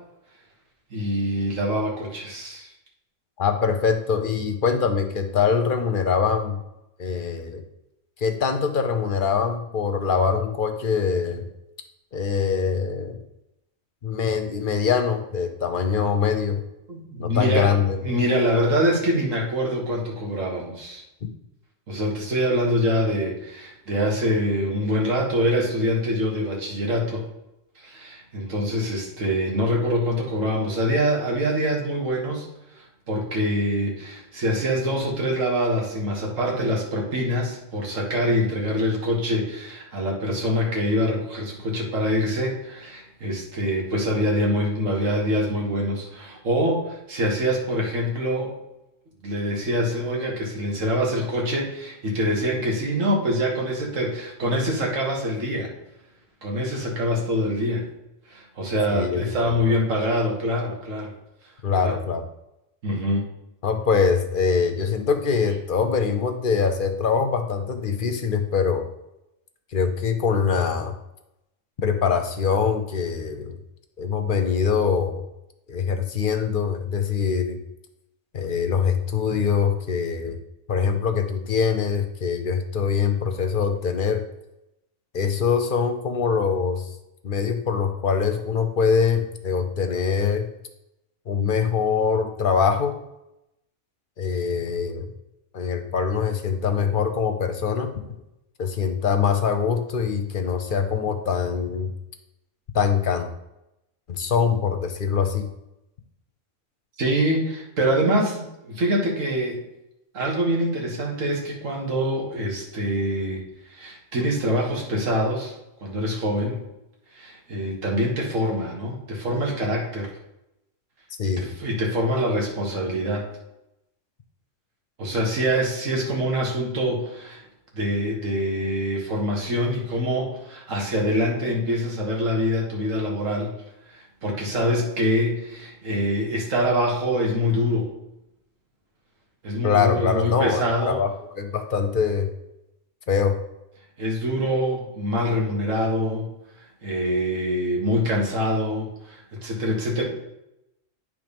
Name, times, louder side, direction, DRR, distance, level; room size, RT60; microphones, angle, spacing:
voice 1, 0.9-2.7 16.9-21.0 21.9-27.2 27.8-32.5 32.8-48.5 49.2-55.7 56.4-57.9 58.3-61.1 61.8-61.9 62.8-63.2 107.0-108.4 108.7-109.6 110.1-113.4 113.7-115.6 115.8-116.6 117.1-120.1 121.4-123.3 125.0-127.4 127.7-133.5 133.9-137.9 139.4-141.0 144.0-146.3 146.8-150.0, equal, 75° right, -1 dB, 2.0 m, -25 dB
voice 2, 3.4-6.6 7.0-7.6 8.2-11.4 12.1-13.2 14.0-16.6 17.2-18.0 58.9-59.8 61.6-62.2 63.6-68.9 69.7-70.9 71.8-73.6 74.0-75.2 75.7-77.6 78.3-80.4 80.7-84.3 85.1-86.9 87.2-90.5 91.3-93.0 94.2-95.1 95.5-97.9 98.6-101.9 102.7-103.3 104.1-105.5 121.2-121.5 139.6-141.1 141.4-142.3 143.1-143.4, left 6 dB, 50° left, 7 dB, 0.8 m, -23 dB
9.1 x 3.5 x 5.3 m, 0.88 s
omnidirectional pair, 1.3 m